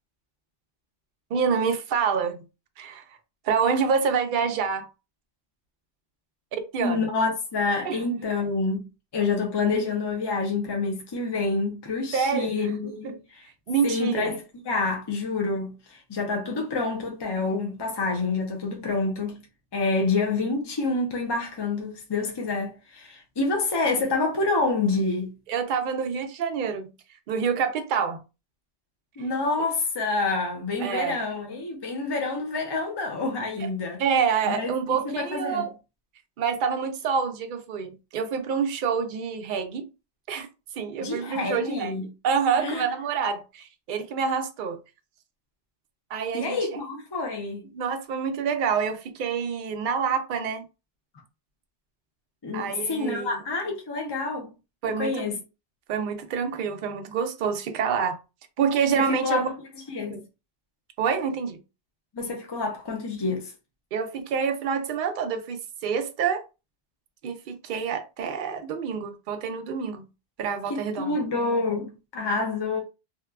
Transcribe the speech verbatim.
Menina, me fala, pra onde você vai viajar esse ano? Nossa, então, eu já tô planejando uma viagem para mês que vem pro Sério? Chile. Sim, para Mentira. esquiar, juro. Já tá tudo pronto, hotel, passagem, já tá tudo pronto. É, dia vinte e um tô embarcando, se Deus quiser. E você, você tava por onde? Eu tava no Rio de Janeiro, no Rio Capital. Nossa, bem É, verão, hein? Bem no verão do verão não, ainda. é, Mas o um que que você vai pouquinho, fazer? mas tava muito sol o dia que eu fui. Eu fui pra um show de reggae. Sim, eu De fui pra um show de reggae. reggae. Aham, com meu namorado. Ele que me arrastou. Aí a E aí, gente, como foi? nossa, foi muito legal. Eu fiquei na Lapa, né? Sim, não. Aí Ai, que legal. foi Eu muito, conheço. foi muito tranquilo, foi muito gostoso ficar lá. Porque Você ficou geralmente eu lá por vou. quantos dias? Oi, não entendi. Você ficou lá por quantos dias? Eu fiquei o final de semana todo. Eu fui sexta e fiquei até domingo. Voltei no domingo pra Que Volta Redonda. tudo! Arrasou!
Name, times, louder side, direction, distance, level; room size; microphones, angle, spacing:
voice 1, 1.3-2.4 2.8-3.0 3.4-4.9 6.7-7.1 7.9-8.0 12.1-12.5 13.0-13.1 13.7-14.3 25.5-26.9 27.3-28.2 30.8-31.1 34.0-35.7 36.4-39.9 40.3-40.5 40.8-42.0 42.2-44.8 46.1-46.6 47.7-50.6 52.5-53.4 54.8-55.3 55.9-58.2 58.6-59.5 60.1-60.2 61.0-61.6 63.9-66.4 67.2-70.1 70.4-71.2, right 6 dB, 60° right, 0.6 m, -27 dB
voice 2, 6.8-8.9 9.1-13.5 13.8-19.4 19.7-25.3 29.2-34.0 34.5-35.6 41.0-42.1 42.6-42.8 46.3-47.7 52.4-54.5 54.8-55.4 59.0-59.5 59.9-60.2 62.1-63.5 70.7-72.8, left 3 dB, 45° left, 0.3 m, -28 dB
2.8 x 2.2 x 2.3 m
omnidirectional pair, 1.2 m